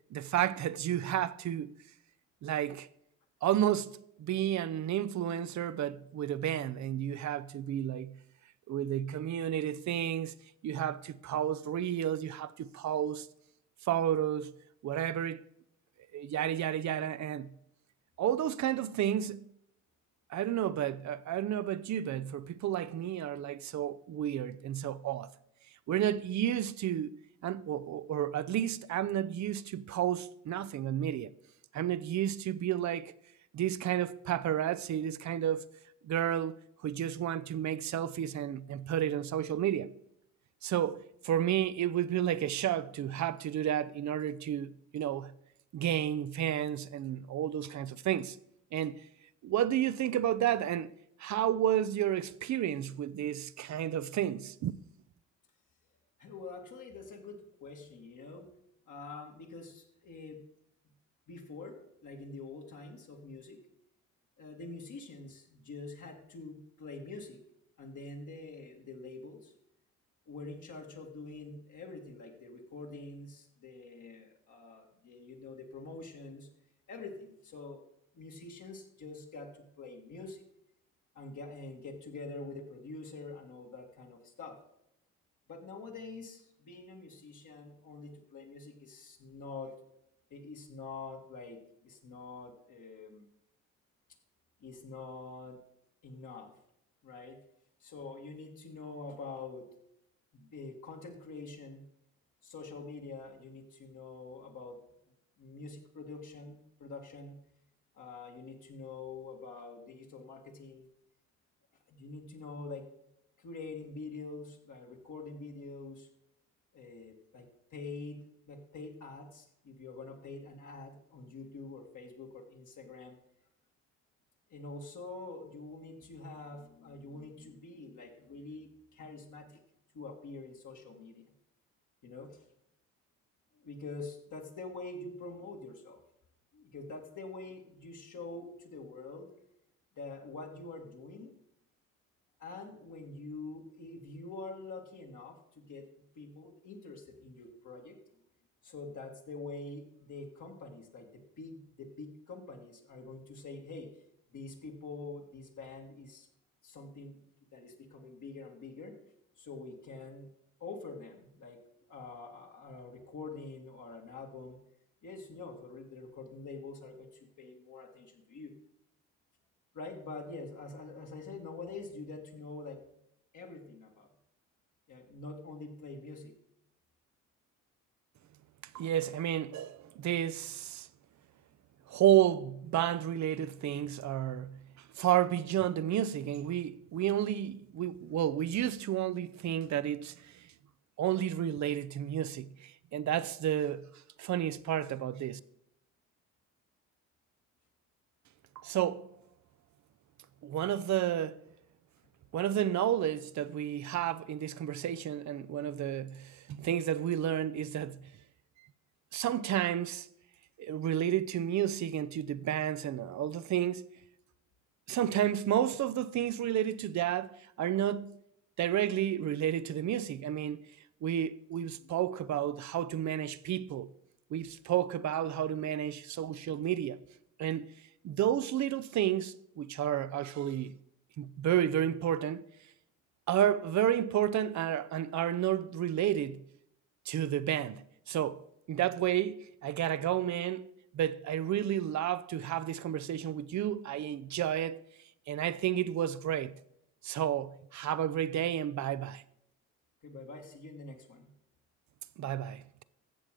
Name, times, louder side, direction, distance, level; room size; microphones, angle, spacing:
voice 1, 0.1-1.7 2.4-2.9 3.4-8.2 8.7-10.3 10.6-13.3 13.8-14.5 14.8-15.4 16.1-17.5 18.2-19.5 20.3-25.3 25.9-31.3 31.7-33.1 33.5-35.6 36.0-36.5 36.8-39.9 40.6-45.3 45.7-48.4 48.7-49.0 49.4-50.9 51.2-54.7 178.7-180.9 181.9-190.5 191.0-193.9 194.2-195.4 198.6-199.1 200.4-201.4 202.3-208.1 209.1-210.1 210.6-213.9 214.9-218.1 218.6-220.6 221.0-223.9 224.3-227.0 227.4-227.7 228.0-230.8 231.2-232.4 233.3-236.4 237.1-238.4 238.7-244.8 245.3-246.5 247.0-249.2 252.2-252.8, right 11 dB, 55° right, 0.6 m, -31 dB
voice 2, 56.2-58.5 58.9-60.4 61.3-63.7 64.4-67.5 67.8-69.5 70.3-76.5 76.9-77.8 78.1-80.4 81.1-84.6 85.5-89.7 90.3-93.3 94.6-95.6 96.0-96.5 97.0-97.4 97.8-99.7 100.3-101.9 102.4-104.8 105.4-107.4 107.9-110.9 111.9-112.9 113.4-116.1 116.7-123.2 124.5-129.6 129.9-131.3 132.0-132.4 133.5-136.0 136.5-139.3 139.9-141.3 142.4-148.0 148.6-154.0 154.3-156.3 156.6-157.2 157.5-159.0 159.4-160.3 160.6-164.6 165.0-168.5 169.7-172.8 173.3-174.1 174.9-176.4 221.8-221.9 250.0-251.3, left 3 dB, 60° left, 2.3 m, -46 dB
14.0 x 7.4 x 5.0 m
supercardioid pair, 60°, 35 cm